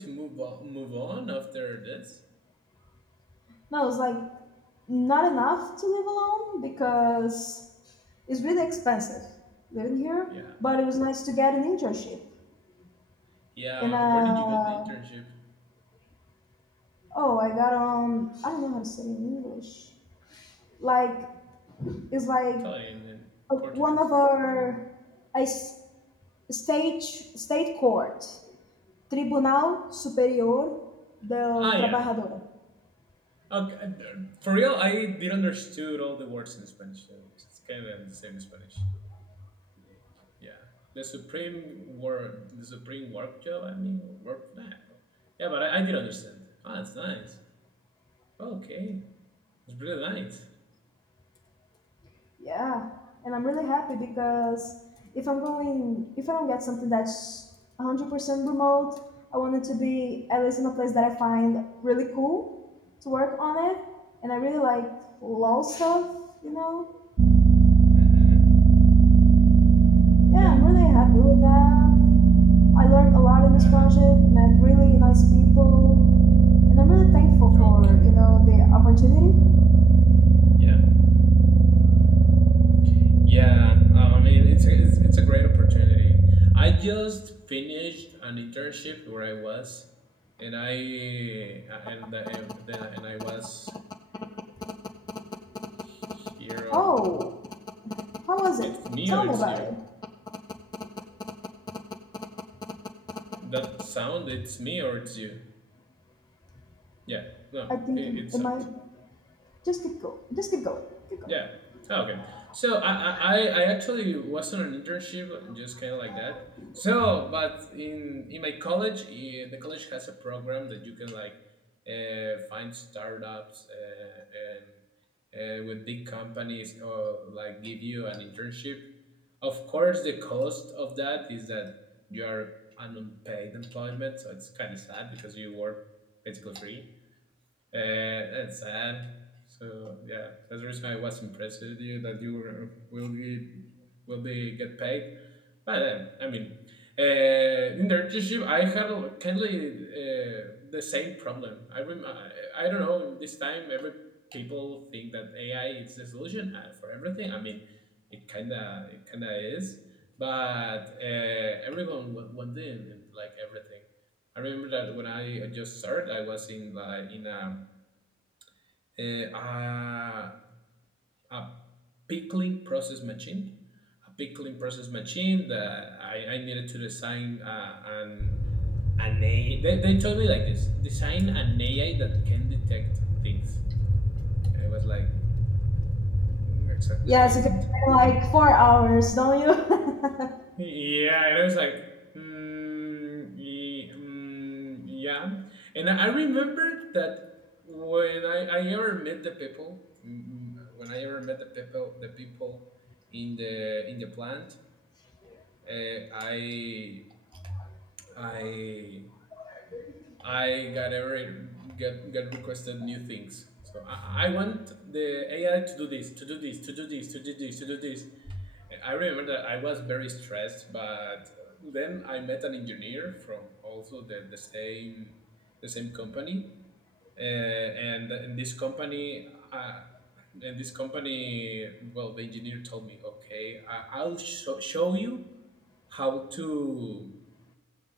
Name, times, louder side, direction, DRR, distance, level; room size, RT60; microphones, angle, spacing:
voice 1, 0.0-2.2 10.3-10.5 13.6-15.3 22.6-23.3 23.6-23.9 24.4-24.7 31.5-32.0 33.5-37.3 37.7-39.0 40.4-40.6 40.9-44.8 45.4-47.3 48.4-49.1 49.7-50.4 67.9-68.5 70.4-70.6 73.5-73.9 77.5-78.2 80.6-80.9 82.8-82.9 83.3-89.8 90.4-93.7 95.9-96.9 98.6-99.7 103.4-105.4 107.1-108.5 111.3-111.6 111.9-116.4 116.8-121.3 121.9-124.6 125.3-128.8 129.4-131.7 132.1-135.8 136.3-136.9 137.7-139.2 139.6-143.6 144.1-145.1 145.7-153.9 154.3-157.6 158.1-159.7 160.2-163.8 164.4-167.7 169.0-170.4 171.3-171.6 172.1-173.5 174.0-178.4 179.0-182.9 183.2-183.4 184.5-185.1 186.3-187.6 190.6-191.9 192.1-197.2 197.6-199.8 200.0-202.6 203.1-204.5 205.6-207.0 207.4-207.6 208.1-209.1 210.2-213.4 213.7-218.4 218.7-225.1 225.6-226.5 227.2-229.9 230.3-235.2 235.9-237.1, right 2 dB, 25° right, 7 dB, 0.8 m, -32 dB
voice 2, 3.7-4.3 4.9-7.6 8.3-9.3 9.7-10.3 10.6-12.2 13.8-14.9 17.1-19.8 20.3-20.5 20.8-21.3 21.8-22.7 23.5-24.9 25.3-25.7 26.5-28.4 29.1-30.8 31.2-32.4 52.4-53.0 53.2-54.7 55.1-57.4 57.8-59.0 59.3-62.5 63.1-63.8 64.2-64.9 65.2-66.9 70.3-72.0 72.7-76.1 76.7-79.4 96.7-97.3 97.8-97.9 98.3-98.8 99.1-99.8 107.7-108.7 109.6-111.3 116.1-116.5 187.1-190.4 208.4-208.5 209.3-209.9, left 2 dB, 20° left, 4 dB, 0.5 m, -26 dB
sound 1, 67.2-86.8, right 5 dB, 45° right, 0.3 m, -15 dB
Fire, 178.2-189.0, equal, 50° left, 1.8 m, -26 dB
17.5 x 7.7 x 3.7 m, 1.1 s
head